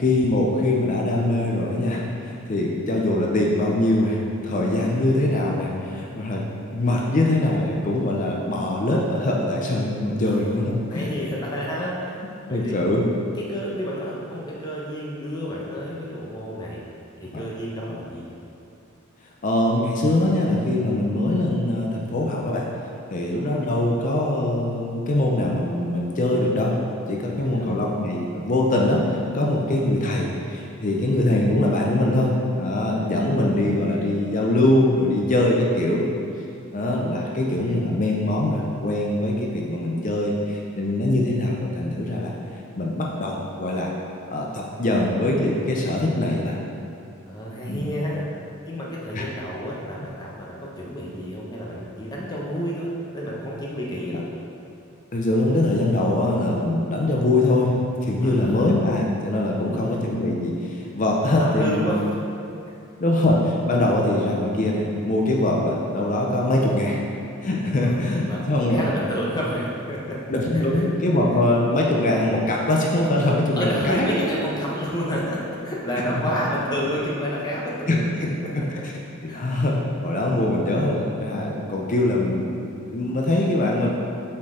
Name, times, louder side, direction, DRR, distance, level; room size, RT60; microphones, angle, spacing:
voice 1, 0.0-11.1 12.5-13.0 17.3-17.4 19.4-22.7 23.1-36.1 36.7-42.3 42.8-43.9 44.3-46.6 47.7-47.9 49.1-49.2 55.1-57.7 58.0-61.9 63.0-67.0 67.4-68.9 70.3-74.1 77.9-78.0 78.5-78.9 79.2-83.9, left 1 dB, 35° left, -2 dB, 0.6 m, -22 dB
voice 2, 10.2-10.6 10.9-11.9 12.5-12.7 13.4-16.8 17.2-18.3 27.2-27.8 47.2-48.2 48.6-54.3 58.2-58.7 59.6-60.0 61.3-62.0 67.8-68.0 68.3-70.2 70.5-70.8 73.6-78.0 78.6-78.7 79.3-79.4, equal, 20° left, -4 dB, 1.0 m, -29 dB
7.5 x 4.4 x 3.7 m, 2.6 s
head